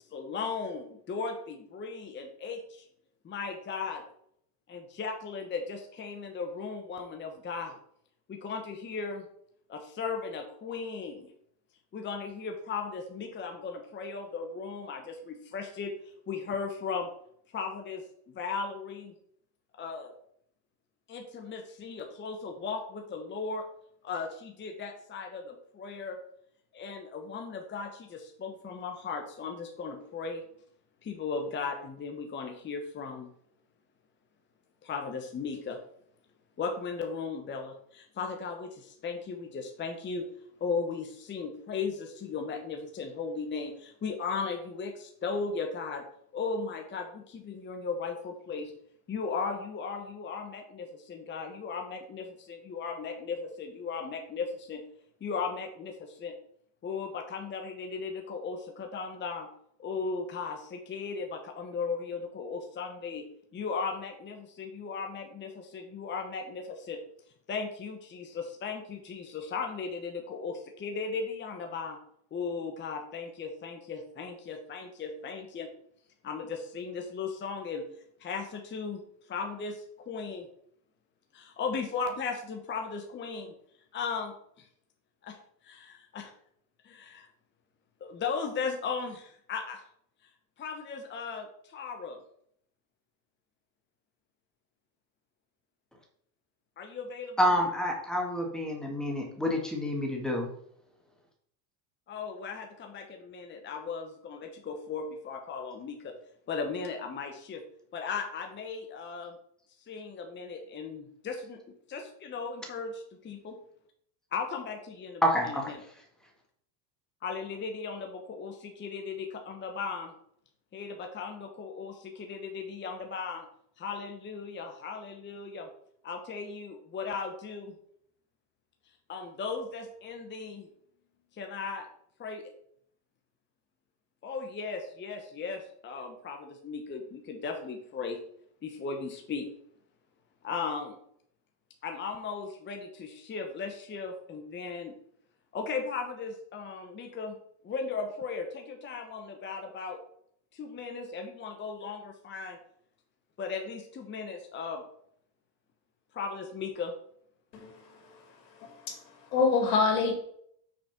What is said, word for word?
Sloan, Dorothy, Bree, and H, my God, and Jacqueline that just came in the room, woman of God. We're going to hear a servant, a queen. We're going to hear Prophetess Mika. I'm going to pray over the room. I just refreshed it. We heard from Prophetess Valerie, uh, intimacy, a closer walk with the Lord. Uh, she did that side of the prayer. And a woman of God, she just spoke from her heart. So I'm just going to pray, people of God, and then we're going to hear from Prophetess Mika. Welcome in the room, Bella. Father God, we just thank you. We just thank you. Oh, we sing praises to your magnificent holy name. We honor you, extol you, God. Oh, my God, we're keeping you in your rightful place. You are, you are, you are magnificent, God. You are magnificent. You are magnificent. You are magnificent. You are magnificent. Oh, bakandari de de de ko osakatanda. Oh, God, sekere bakandori de ko osande. You are magnificent. You are magnificent. You are magnificent. Thank you, Jesus. Thank you, Jesus. Ande de de de ko osekere de de andaba. Oh, God, thank you, thank you, thank you, thank you, thank you. I'm gonna just sing this little song and pass it to Prophetess Queen. Oh, before I pass it to Prophetess Queen, um. Those that's on I, Prophetess uh, Tara, are you available? Um, I, I will be in a minute. What did you need me to do? Oh, well, I had to come back in a minute. I was going to let you go forward before I call on Mika, but a minute I might shift. But I, I may uh, sing a minute and just, just you know, encourage the people. I'll come back to you in a, okay, in a okay. minute. Hallelujah on the book of security on the bond. Hey, the Bakando ko security on the bond. Hallelujah, hallelujah. I'll tell you what I'll do. Um, those that's in the, can I pray? Oh, yes, yes, yes. Uh, Prophetess Mika, you could definitely pray before you speak. Um, I'm almost ready to shift. Let's shift and then. Okay, Prophetess um, Mika, render a prayer. Take your time, woman of God, about two minutes. If you want to go longer, fine. But at least two minutes, uh, Prophetess Mika. Oh, Holly.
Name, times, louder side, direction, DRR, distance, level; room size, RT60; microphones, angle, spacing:
voice 1, 0.1-2.8 3.2-4.0 4.7-7.8 8.3-9.2 9.7-11.3 11.9-15.9 16.3-17.1 17.5-19.1 19.8-20.1 21.1-23.7 24.0-26.2 26.7-30.4 31.0-33.3 34.8-35.8 36.6-40.3 40.6-46.1 46.3-48.7 49.1-54.8 55.2-56.3 56.8-59.5 59.8-63.3 63.5-67.0 67.5-72.0 72.3-75.7 76.2-77.9 78.2-79.0 79.3-80.5 81.3-83.5 83.9-84.7 85.2-85.4 85.6-86.3 86.8-87.3 88.0-89.8 90.6-92.2 96.8-97.5 102.1-106.1 106.5-107.6 107.9-109.4 109.9-111.6 111.9-113.6 114.3-115.8 117.2-120.1 120.7-123.5 123.8-125.7 126.0-127.7 129.1-130.7 131.3-131.9 132.2-132.4 134.2-138.2 138.6-139.5 140.4-141.0 141.8-144.9 145.5-147.4 147.6-150.0 150.5-152.6 153.4-154.8 156.1-156.9, left 5 dB, 20° left, 4 dB, 1.0 m, -37 dB
voice 2, 97.4-100.5 115.2-115.7, equal, ahead, -1 dB, 1.8 m, -28 dB
voice 3, 158.6-159.0 159.3-160.1, left 4 dB, 90° left, 3 dB, 2.4 m, -26 dB
6.4 x 4.1 x 5.8 m, 0.68 s
supercardioid pair, 120°, 49 cm